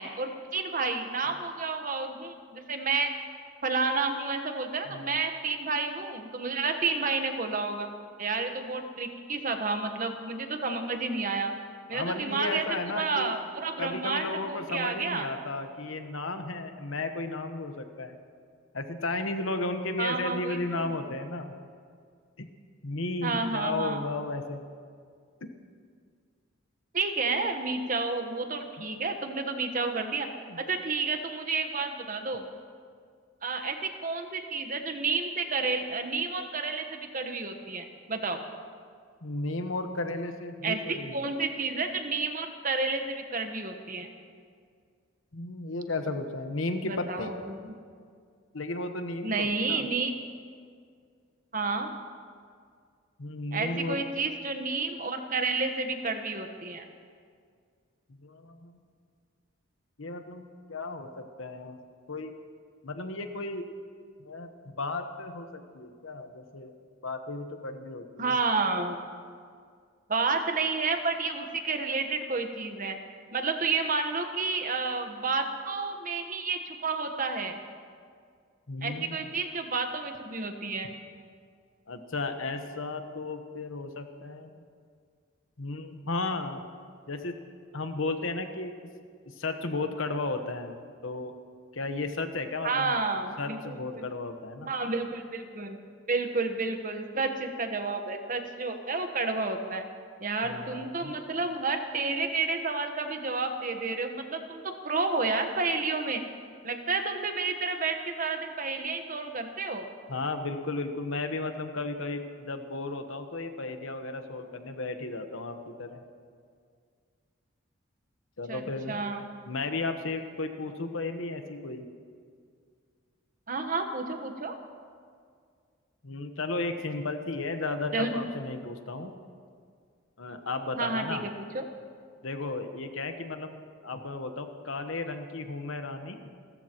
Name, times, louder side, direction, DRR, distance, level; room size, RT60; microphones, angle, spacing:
voice 1, 0.0-3.1 3.6-7.9 8.2-11.5 11.9-15.3 20.0-20.9 23.2-24.0 26.9-30.3 30.6-32.5 33.4-38.4 40.6-44.1 46.8-47.6 49.2-50.1 51.5-51.9 53.5-56.8 68.2-69.0 70.1-73.0 73.3-77.6 78.8-80.9 92.6-94.1 94.6-95.8 96.1-99.9 100.2-106.2 106.6-109.9 118.5-118.6 118.9-119.3 123.5-124.6 127.9-128.2 130.8-131.7, right 4 dB, 40° right, 6 dB, 1.2 m, -30 dB
voice 2, 4.9-5.2 11.9-13.3 13.8-18.2 18.7-21.5 22.4-22.5 22.8-24.7 25.4-25.5 30.5-30.6 39.2-41.2 45.3-47.3 48.5-49.9 53.2-54.0 58.1-58.8 60.0-60.4 60.7-61.8 62.1-62.3 62.8-63.7 64.2-66.7 67.0-68.4 78.7-79.2 81.9-84.6 85.6-86.6 87.1-87.4 87.7-88.7 89.3-90.8 91.0-91.3 91.7-92.9 93.4-94.7 100.4-101.1 110.1-116.0 118.4-119.0 119.5-121.9 126.0-129.1 130.2-131.3 132.2-133.5 133.8-136.2, left 2 dB, 85° left, 7 dB, 1.2 m, -34 dB
29.5 x 14.0 x 3.0 m, 2.1 s
head